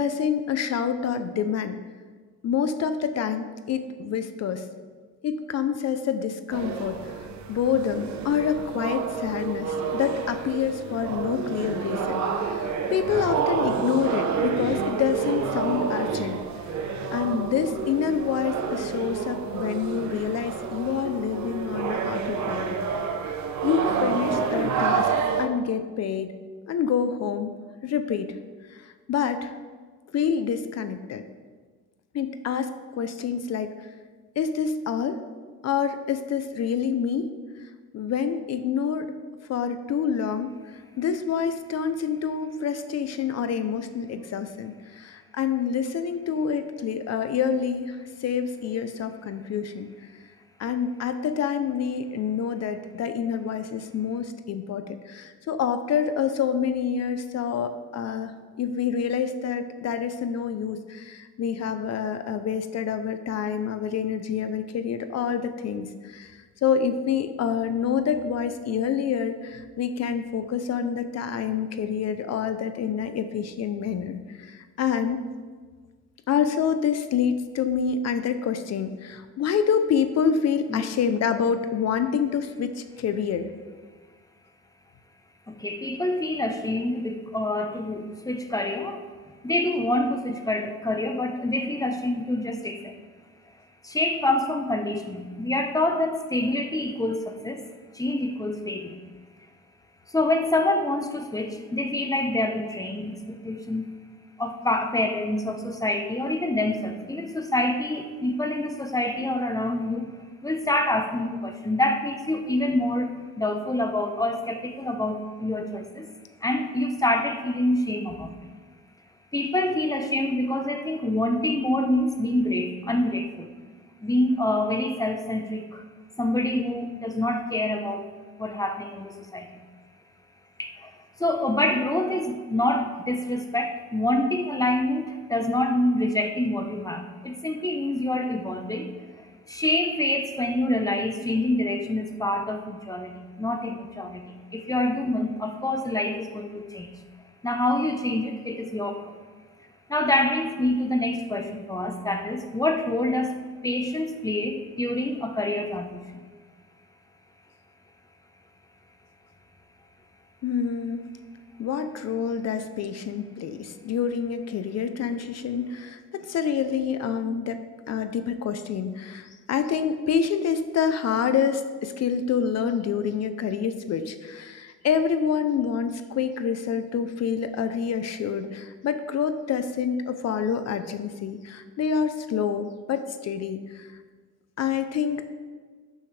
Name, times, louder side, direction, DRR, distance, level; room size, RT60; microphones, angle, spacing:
voice 1, 0.0-1.8 2.4-4.7 5.2-7.1 7.5-16.4 17.1-22.8 23.6-25.1 25.4-26.3 26.7-27.5 27.8-28.4 28.7-29.6 30.1-31.2 32.1-33.9 34.4-35.2 35.6-37.3 37.6-37.7 37.9-39.1 39.5-40.5 41.0-49.9 50.6-58.3 58.6-75.2 76.3-83.5 160.4-161.1 161.6-167.6 167.9-183.9 184.6-185.3, left 7 dB, 60° left, 10 dB, 0.6 m, -27 dB
sound 1, 6.5-25.5, right 6 dB, 65° right, 0.9 m, -29 dB
voice 2, 85.5-89.0 89.4-92.9 93.8-97.7 97.9-99.0 100.1-104.0 104.4-110.1 110.4-116.1 116.4-118.3 119.3-123.5 124.0-125.8 126.2-128.0 128.4-129.5 130.6-130.9 131.2-138.9 139.5-146.9 147.4-149.2 149.9-153.4 153.6-156.2, left 1 dB, 10° left, 6 dB, 0.8 m, -26 dB
12.0 x 6.4 x 3.3 m, 1.5 s
cardioid pair, 90°, 30 cm